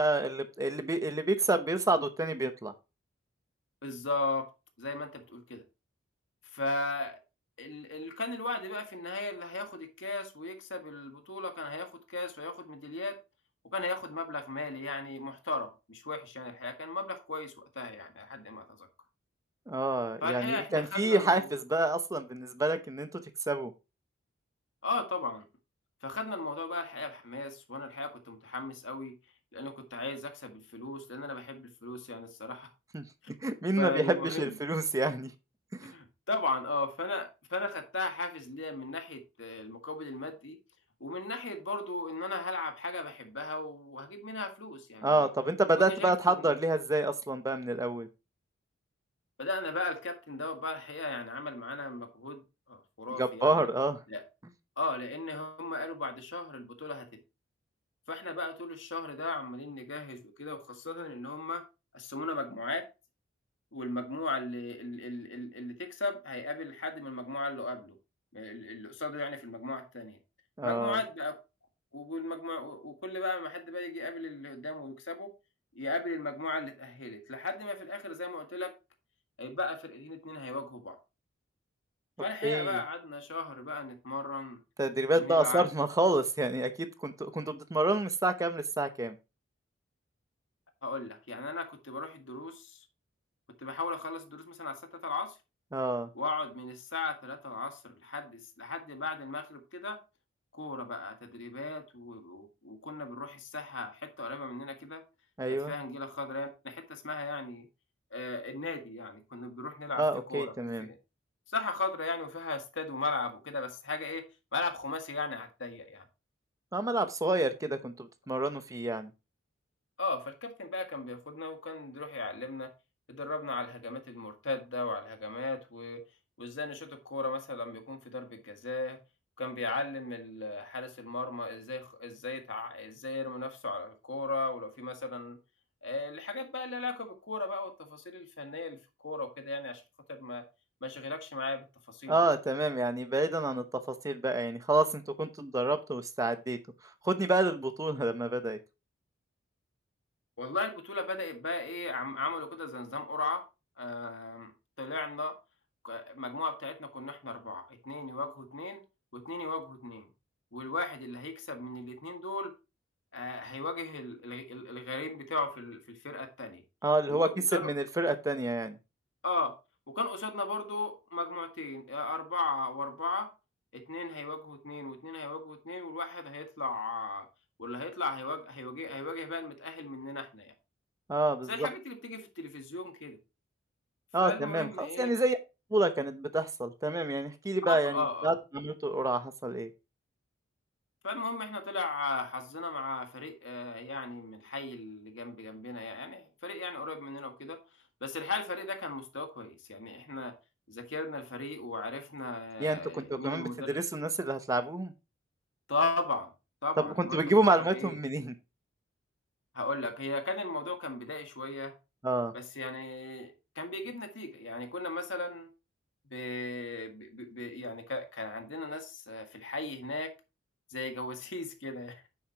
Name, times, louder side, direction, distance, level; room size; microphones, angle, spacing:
voice 1, 0.0-2.7 19.7-23.1 23.5-23.7 32.9-33.0 33.4-35.3 35.8-35.9 45.0-48.1 53.1-54.0 70.6-71.0 82.4-82.8 84.8-89.2 95.7-96.1 105.4-105.7 110.0-110.9 116.7-119.1 142.1-146.6 147.0-148.6 166.8-168.8 181.1-181.7 184.1-185.4 185.7-189.7 202.6-204.9 206.8-208.3 212.0-212.3, right 2 dB, 15° right, 0.8 m, -29 dB
voice 2, 3.8-4.5 4.8-5.6 6.5-7.2 7.6-13.2 13.7-18.8 20.2-21.5 24.8-25.4 26.0-29.2 29.5-32.7 33.8-34.6 35.8-40.6 41.0-45.3 45.7-46.5 49.4-52.4 52.7-53.7 54.1-54.2 54.8-57.1 58.1-61.6 61.9-62.9 63.7-68.0 68.3-70.2 70.6-71.4 71.9-75.3 75.8-78.7 79.4-81.0 82.2-84.6 85.2-85.7 90.8-92.8 93.6-95.3 96.1-100.0 100.5-105.0 105.7-107.7 108.1-111.0 111.5-114.3 114.5-116.0 120.0-122.7 123.1-126.0 126.4-129.0 129.4-135.4 135.8-139.8 140.1-140.4 140.8-142.2 150.4-153.4 153.8-154.5 154.8-155.3 155.8-158.8 159.1-160.1 160.5-162.5 163.1-166.6 167.1-167.7 169.2-169.5 169.9-173.3 173.7-177.3 177.6-180.5 181.5-183.2 184.2-185.1 187.7-188.3 191.0-197.6 198.0-200.3 200.7-203.8 205.7-206.3 206.6-207.2 207.6-208.0 209.5-211.7 212.3-215.5 216.1-220.1 220.7-222.1, left 3 dB, 80° left, 1.8 m, -36 dB
9.5 x 7.1 x 2.9 m
head